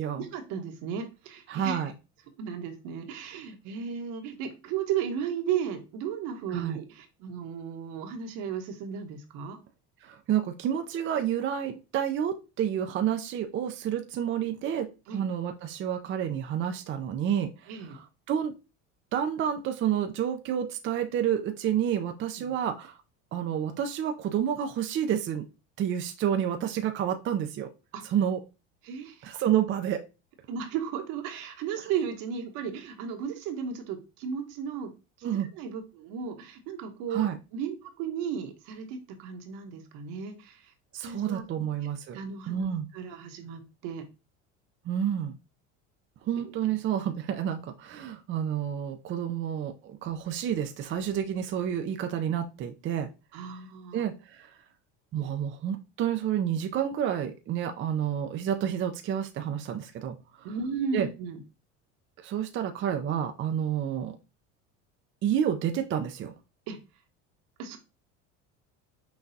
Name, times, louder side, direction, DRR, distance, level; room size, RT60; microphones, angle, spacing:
voice 1, 0.2-1.8 2.4-9.6 15.1-15.2 17.7-18.0 22.4-22.5 27.9-28.1 28.8-29.3 30.5-34.9 35.2-40.7 41.0-41.7 42.1-42.7 42.9-44.1 46.4-46.5 53.3-54.1 60.4-61.4 66.7-66.8 67.6-67.8, right 7 dB, 70° right, 5 dB, 1.1 m, -35 dB
voice 2, 1.5-1.9 6.5-6.8 10.0-18.6 19.1-23.0 23.3-25.5 25.8-27.7 28.0-28.4 29.2-30.1 35.2-35.5 37.1-37.4 40.9-42.2 42.5-42.9 44.8-45.4 46.2-53.1 53.9-54.5 55.1-60.5 60.9-61.1 62.2-64.2 65.2-66.3, right 9 dB, 35° right, 6 dB, 0.5 m, -29 dB
5.9 x 2.3 x 2.6 m, 0.29 s
supercardioid pair, 105°, 35 cm